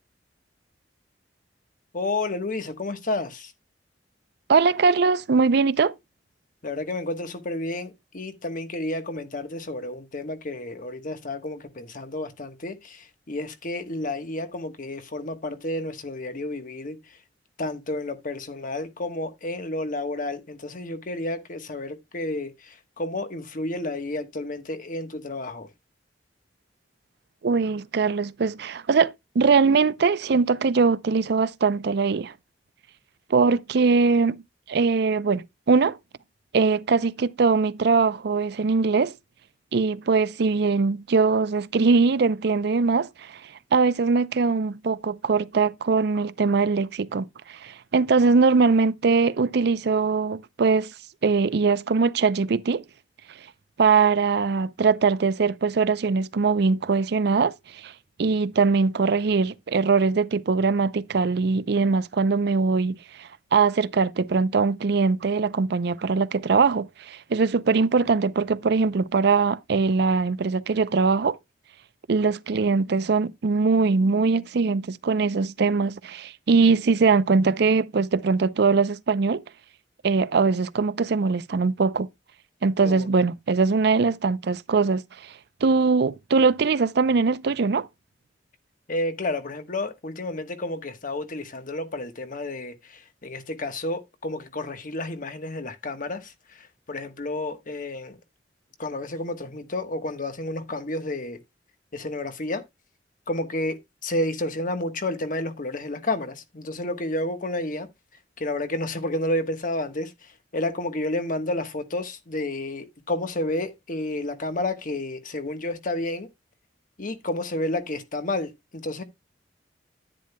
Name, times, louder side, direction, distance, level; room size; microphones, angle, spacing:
voice 1, 1.9-3.5 6.6-17.0 17.6-25.7 82.8-83.1 88.9-98.2 98.8-101.4 101.9-102.6 103.3-103.8 104.0-107.9 108.4-116.3 117.0-119.0, left 2 dB, 50° left, 1.2 m, -31 dB
voice 2, 4.5-5.9 27.4-32.3 33.3-34.4 34.7-36.0 36.5-39.1 39.7-43.4 43.7-50.9 51.2-52.8 53.8-57.9 58.2-71.4 72.1-79.4 80.0-82.1 82.6-85.3 85.6-87.9, right 4 dB, 65° right, 0.5 m, -21 dB
10.5 x 9.8 x 2.2 m
head